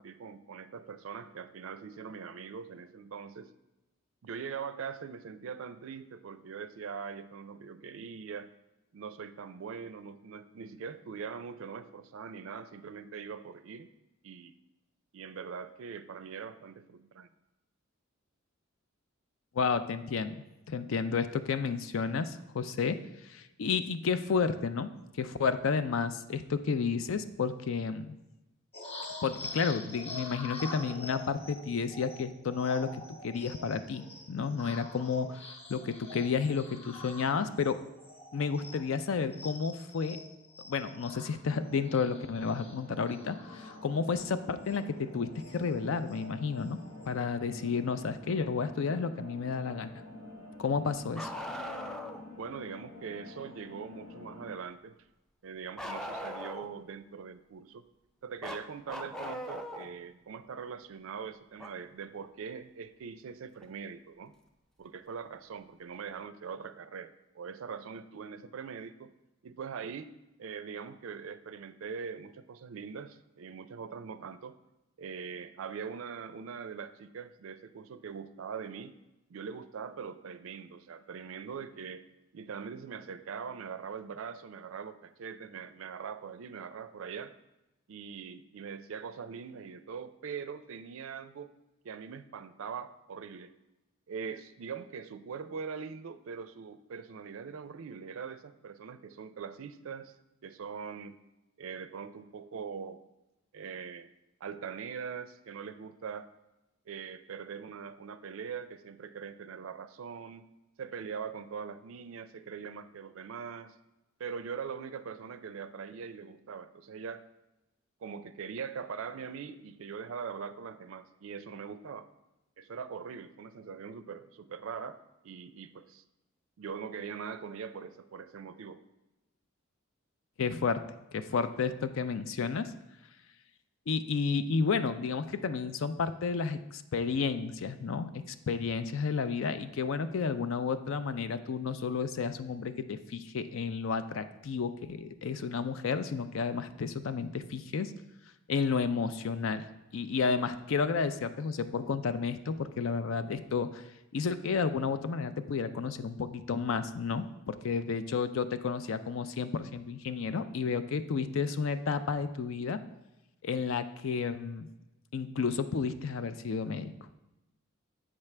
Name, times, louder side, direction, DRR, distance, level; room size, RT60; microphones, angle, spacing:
voice 1, 0.0-3.5 4.2-8.5 8.9-13.9 14.2-14.6 15.1-17.3 52.4-55.0 55.4-57.9 58.2-64.3 64.8-69.1 69.4-70.1 70.4-74.6 75.0-79.0 79.3-87.4 87.9-91.5 91.8-93.6 94.1-100.1 100.4-101.2 101.6-103.0 103.5-104.1 104.4-106.3 106.9-110.4 110.8-113.7 114.2-117.2 118.0-122.1 122.6-125.0 125.2-126.0 126.6-128.8, right 6 dB, 70° right, 12 dB, 0.4 m, -42 dB
voice 2, 19.5-23.0 23.2-24.9 25.2-28.2 29.2-37.8 38.3-40.2 40.7-46.8 47.1-49.9 50.6-51.3 130.4-130.8 131.1-132.7 133.9-147.9 148.5-149.6 149.9-153.8 154.1-162.8 163.4-164.7 165.1-166.9, left 5 dB, 65° left, 11 dB, 0.4 m, -31 dB
sound 1, 28.7-39.0 39.3-44.2 44.6-44.8 45.1-46.2 46.6-47.1, left 2 dB, 30° left, 0.9 m, -46 dB
sound 2, 41.5-54.5, left 2 dB, 85° left, 0.9 m, -48 dB
Bark, 51.1-52.2 55.8-56.8 58.4-59.9 61.6-61.7 63.6-63.7 64.8-64.9, left 1 dB, 5° left, 0.4 m, -39 dB
7.6 x 5.9 x 3.3 m, 0.96 s
head